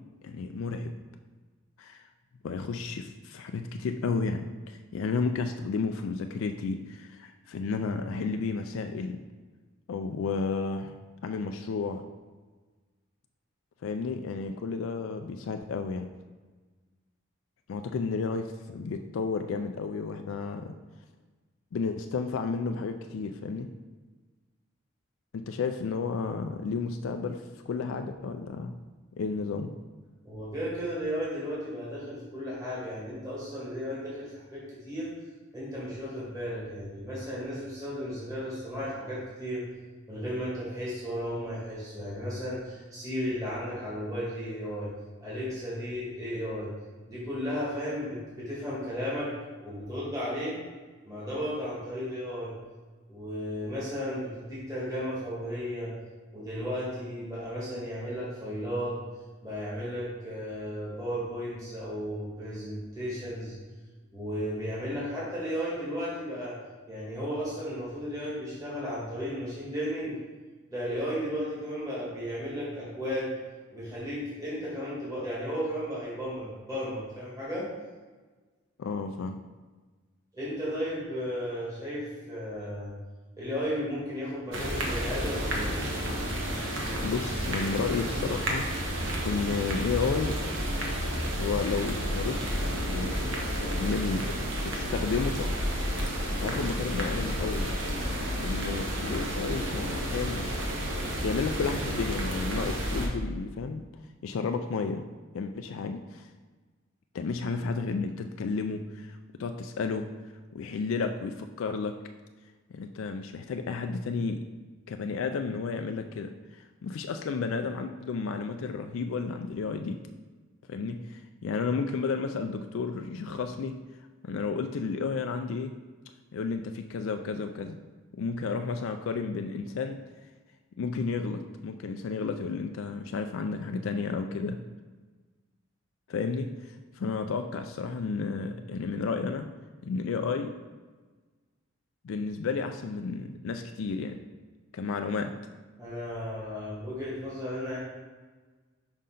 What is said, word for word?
يعني مرعب، ويخش في حاجات كتير أوي يعني. يعني أنا ممكن أستخدمه في مذاكرتي، في إن أنا أحل بيه مسائل، أو آه، أعمل مشروع. فاهمني؟ يعني كل ده بيساعد أوي يعني. أعتقد إن ال إيه آي بيتطور جامد أوي، وإحنا بنستنفع منه بحاجات كتير. فاهمني؟ أنت شايف إن هو ليه مستقبل في كل حاجة، ولا إيه النظام؟ هو كده كده الاي اي دلوقتي بقى داخل في كل حاجة، يعني انت اصلا الاي اي داخل في حاجات كتير انت مش واخد بالك. يعني مثلا الناس بتستخدم الذكاء الاصطناعي في حاجات كتير من غير ما انت تحس ولا هم يحسوا. يعني مثلا سيري اللي عندك على الموبايل دي اي اي، اليكسا دي اي اي، دي كلها فاهم بت- بتفهم كلامك وبترد عليه. ما ده برضه عن طريق الاي اي. ومثلا بتديك ترجمة فورية. ودلوقتي بقى مثلا يعمل لك فايلات، بقى يعمل لك باوربوينتس او برزنتيشنز، وبيعمل لك حتى الاي اي دلوقتي بقى. يعني هو اصلا المفروض الاي اي بيشتغل عن طريق الماشين ليرنينج، لا الاي اي دلوقتي كمان بقى بيعمل لك اكواد، وبيخليك انت كمان تبقى، يعني هو كمان بقى يبرمج برمج فاهم حاجة. اه، فاهم. انت طيب آه، شايف الاي اي ممكن ياخد مكان البني ادم ولا ايه؟ بص، من رأيي الصراحة إن ال إيه آي هو لو عرفت من تستخدمه صح هياخد مكان البني آدم الأول. أنت لو عرفت محتاج يعمل لك كل حاجة في الدنيا، يعني ناقص ينزل فاهم يشربك مية، ما يعملش حاجة، متعملش حاجة في حياتك غير إن أنت تكلمه وتقعد تسأله ويحل لك ويفكر لك. يعني أنت مش محتاج أي حد تاني كبني آدم إن هو يعمل لك كده. مفيش أصلا بني آدم عنده المعلومات الرهيبة اللي عند ال إيه آي دي. فاهمني؟ يعني أنا ممكن بدل مثلا الدكتور يشخصني، أنا لو قلت لل إيه آي أنا عندي إيه يقول لي أنت فيك كذا وكذا وكذا. وممكن أروح مثلا أقارن بين إنسان، ممكن يغلط، ممكن إنسان يغلط يقول لي أنت مش عارف عندك حاجة تانية أو كده. فاهمني؟ فانا اتوقع الصراحه ان، يعني من رايي انا، ان الاي اي بالنسبه لي احسن من ناس كتير يعني كمعلومات. انا وجهة نظري انا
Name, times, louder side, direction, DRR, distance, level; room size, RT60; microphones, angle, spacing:
voice 1, 0.2-0.9 1.8-2.1 2.4-9.2 9.9-10.9 11.2-12.0 13.8-16.1 17.7-20.7 21.7-23.7 25.3-28.7 29.1-29.7 78.8-79.4 87.0-88.7 89.2-90.4 91.4-92.4 92.9-94.3 94.6-95.7 96.4-97.8 98.4-100.4 101.2-103.8 104.2-105.0 105.3-106.3 107.1-110.1 110.5-111.9 112.7-114.4 114.9-120.0 120.7-123.7 124.2-125.7 126.3-127.8 128.1-130.0 130.8-134.6 136.1-139.5 139.8-140.5 142.0-144.2 144.7-145.3, left 4 dB, 80° left, 6 dB, 0.3 m, -32 dB
voice 2, 30.2-35.1 35.5-39.6 40.1-44.9 45.2-46.7 47.1-49.3 49.6-50.6 51.0-52.5 53.1-55.9 56.3-59.0 59.4-63.5 64.1-66.6 66.9-70.2 70.7-73.3 73.7-77.7 80.3-82.9 83.4-85.8 145.8-147.8, equal, 15° right, -8 dB, 2.0 m, -34 dB
sound 1, 84.5-103.1, equal, 70° right, 1.2 m, -31 dB
5.5 x 5.3 x 3.8 m, 1.3 s
head